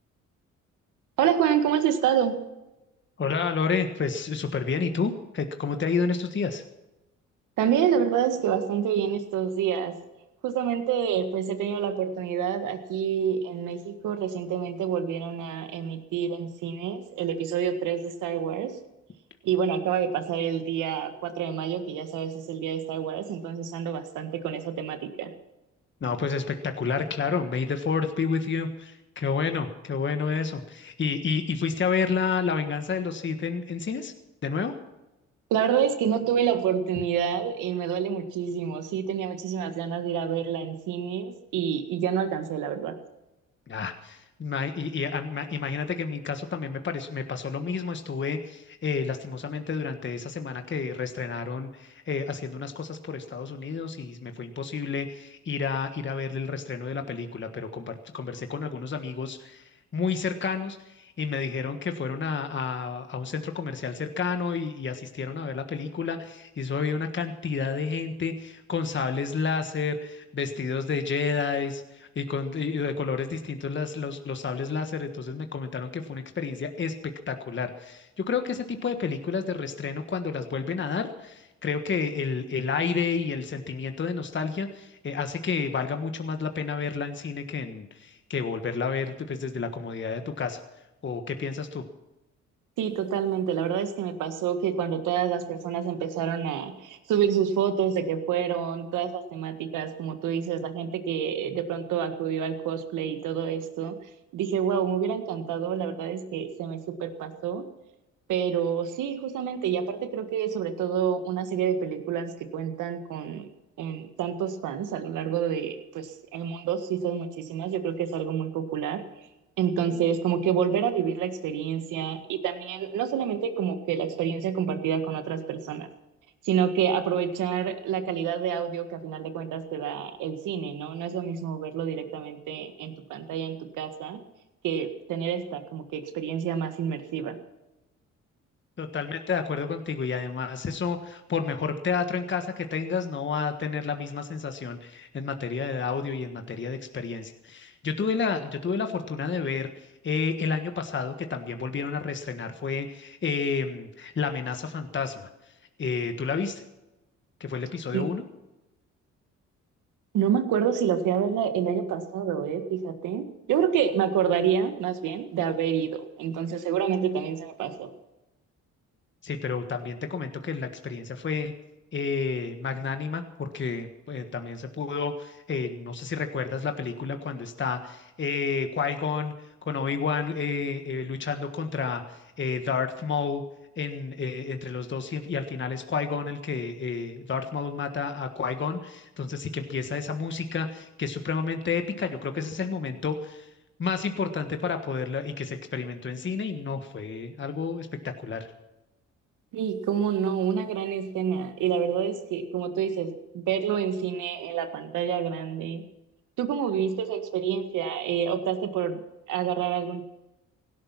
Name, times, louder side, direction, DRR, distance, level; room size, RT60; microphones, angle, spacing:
voice 1, 1.2-2.4 7.6-9.9 10.4-18.7 19.4-25.3 35.5-43.0 92.8-104.0 104.3-107.6 108.3-113.5 113.8-119.0 119.6-125.9 126.4-134.2 134.6-137.4 157.9-158.1 160.1-167.9 199.5-205.8 206.4-209.0 209.3-210.0, right 8 dB, 85° right, 9 dB, 1.8 m, -28 dB
voice 2, 3.2-6.6 26.0-34.1 34.4-34.7 43.7-76.9 77.3-90.6 91.0-91.8 138.8-155.3 155.8-156.6 157.4-158.2 169.2-171.5 171.9-183.4 183.8-193.5 193.8-198.5, left 5 dB, 40° left, 7 dB, 1.5 m, -30 dB
17.0 x 13.0 x 5.9 m, 0.98 s
cardioid pair, 90°, 30 cm